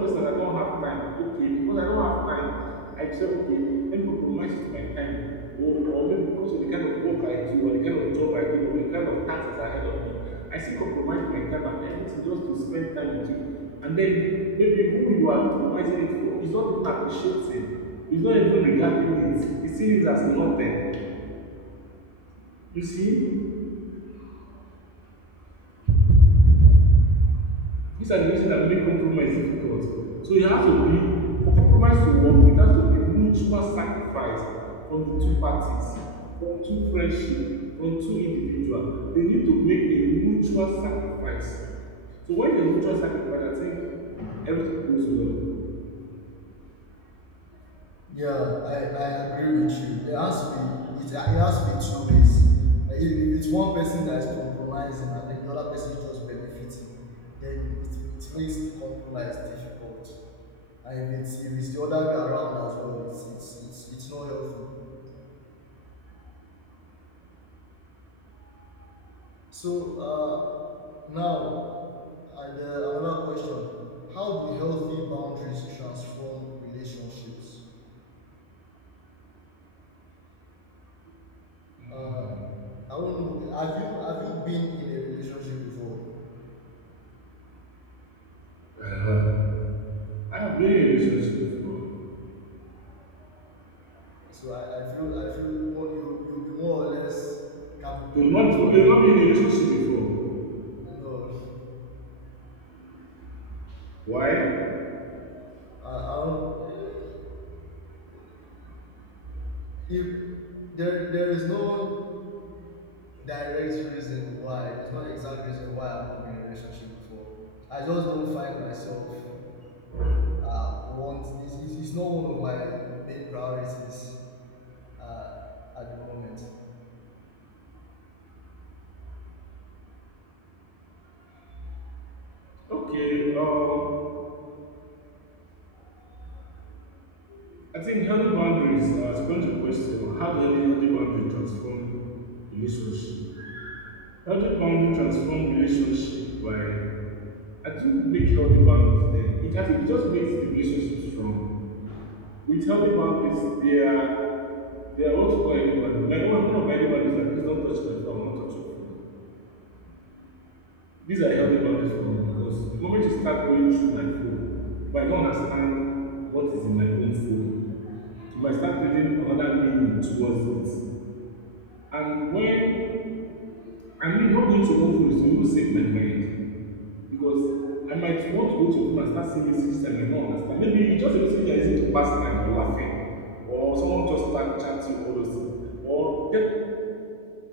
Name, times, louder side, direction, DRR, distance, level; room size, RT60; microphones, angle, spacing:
voice 1, 0.0-2.5 3.0-3.6 3.9-5.2 5.6-10.1 10.5-13.4 13.8-14.2 14.5-17.7 18.1-19.3 19.6-20.8 22.7-23.2 26.1-26.7 28.0-29.8 30.3-34.4 34.9-35.8 36.4-37.4 37.8-38.8 39.1-41.4 42.3-43.8 44.4-45.4 52.1-52.2 81.8-82.4 88.8-89.4 90.3-91.8 98.1-100.1 104.1-104.5 119.9-120.2 132.7-133.9 137.7-141.8 142.5-143.2 144.3-146.8 147.6-151.4 152.5-154.2 155.0-158.5 158.8-158.9 161.1-162.5 162.8-164.4 164.9-165.8 166.3-167.5 168.3-170.6 171.9-172.7 174.0-176.2 177.1-177.4 177.9-182.9 183.5-185.3 185.8-186.4, right 2 dB, 45° right, -3 dB, 0.5 m, -22 dB
voice 2, 24.1-24.8 35.2-35.4 35.9-36.3 43.6-43.7 44.1-44.6 47.5-47.8 48.1-52.4 52.9-56.9 57.4-60.1 60.8-64.7 68.4-68.9 69.5-70.5 71.1-71.8 72.3-73.7 74.1-77.6 81.9-82.4 82.9-86.0 93.2-93.4 94.2-97.4 97.8-99.0 100.8-101.7 102.7-103.0 103.5-103.9 105.1-107.1 108.1-108.3 109.8-110.3 110.7-112.0 113.2-117.3 117.7-119.4 120.4-124.1 125.0-125.3 125.7-126.5 131.2-131.5 132.6-132.7 135.7-136.5 137.3-138.0 143.3-144.3 146.5-146.8 147.1-147.4 151.9-152.4 154.6-154.9 159.9-160.3 161.3-161.5 162.3-162.5 164.5-164.8 167.9-168.5 169.6-169.7 171.8-172.0 172.7-172.8 173.4-174.1 177.9-178.1 180.5-180.6 183.3-183.5, left 1 dB, 55° left, -2 dB, 0.4 m, -31 dB
7.6 x 5.2 x 3.2 m, 2.5 s
omnidirectional pair, 1.3 m